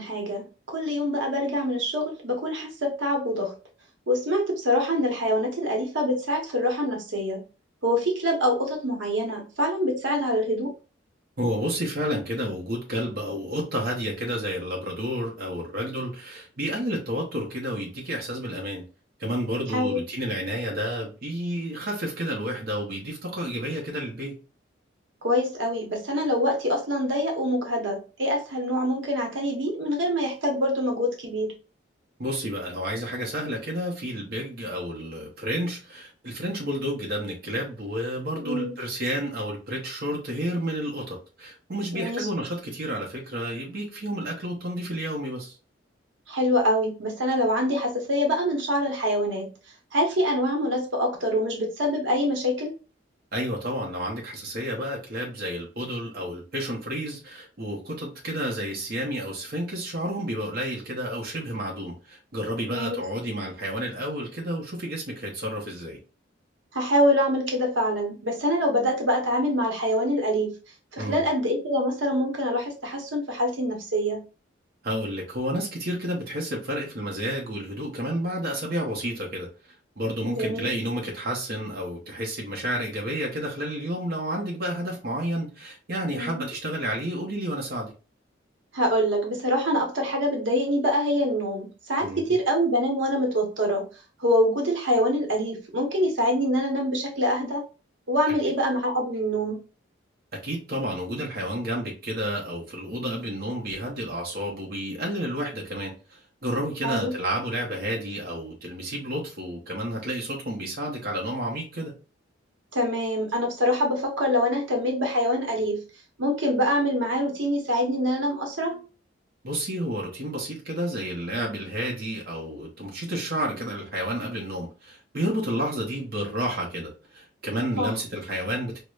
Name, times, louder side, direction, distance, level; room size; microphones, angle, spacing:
voice 1, 0.0-3.5 4.1-7.4 7.8-10.7 19.7-20.0 25.2-31.5 38.4-38.7 41.9-42.3 46.3-49.5 49.9-52.7 62.7-63.0 66.7-70.5 70.9-74.2 80.2-80.8 86.1-86.4 88.7-93.8 94.2-97.6 98.1-99.6 106.8-107.1 112.7-115.8 116.2-118.8 127.8-127.9, equal, 75° right, 0.9 m, -25 dB
voice 2, 11.4-18.8 19.2-24.4 32.2-45.6 53.3-66.0 71.0-71.2 74.8-79.5 80.0-87.9 92.0-92.2 100.3-111.9 119.4-128.8, equal, 50° right, 0.9 m, -30 dB
4.7 x 2.1 x 2.3 m
head